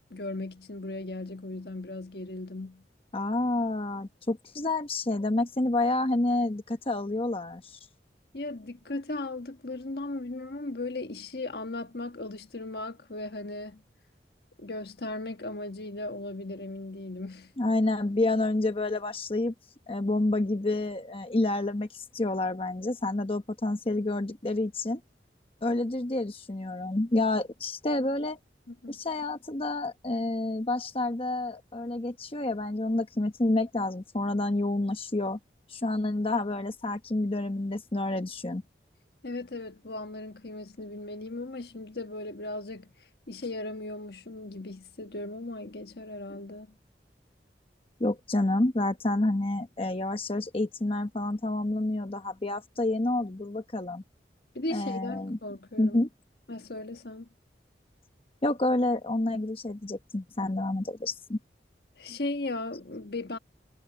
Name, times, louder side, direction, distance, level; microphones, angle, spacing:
voice 1, 0.1-2.8 8.3-13.8 14.6-17.5 28.7-29.0 39.2-42.9 43.3-46.7 54.5-56.0 56.5-57.3 62.0-63.4, left 2 dB, 65° left, 1.5 m, -37 dB
voice 2, 3.1-7.8 17.6-19.5 19.9-25.0 25.6-28.4 28.9-35.4 35.7-38.6 48.0-54.0 54.7-55.4 55.8-56.1 58.4-61.4, left 2 dB, 30° left, 0.9 m, -29 dB
head